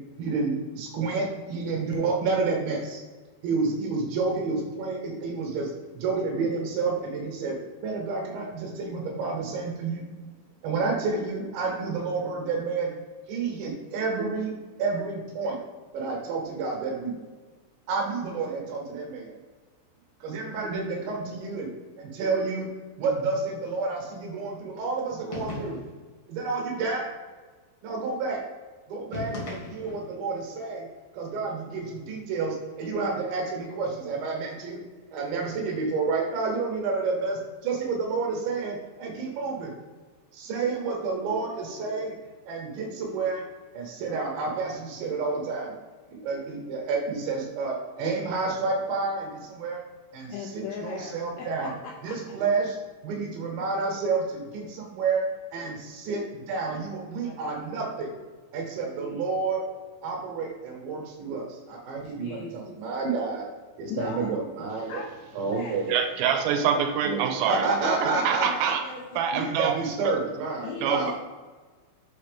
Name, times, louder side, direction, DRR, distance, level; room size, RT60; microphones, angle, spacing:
voice 1, 0.2-3.0 3.4-10.1 10.6-12.9 13.3-14.5 14.8-15.6 15.9-17.2 17.9-19.3 20.2-21.7 22.0-22.7 23.0-25.8 26.3-27.0 27.8-28.4 28.9-30.9 31.1-34.8 35.1-39.7 40.3-42.1 42.5-43.4 43.7-45.7 46.1-49.8 50.1-51.7 52.0-52.8 53.0-55.2 55.5-58.2 58.5-59.6 60.0-63.5 63.8-65.0 65.3-65.9 67.0-68.7 69.3-71.1, right 4 dB, 70° right, 0 dB, 3.1 m, -29 dB
sound 1, 25.3-26.1 29.1-30.1, left 1 dB, 65° left, 1.5 m, -37 dB
voice 2, 50.3-51.4 51.8-52.1 57.1-57.7 62.0-62.8 63.9-64.3 64.9-65.1 65.5-66.0 67.8-68.6 68.8-69.3 70.6-71.1, left 4 dB, 90° left, -2 dB, 2.5 m, -37 dB
voice 3, 65.9-67.6 68.0-68.8 69.2-69.7 70.8-71.1, right 7 dB, 85° right, 4 dB, 3.3 m, -25 dB
7.4 x 2.8 x 5.0 m, 1.4 s
omnidirectional pair, 5.8 m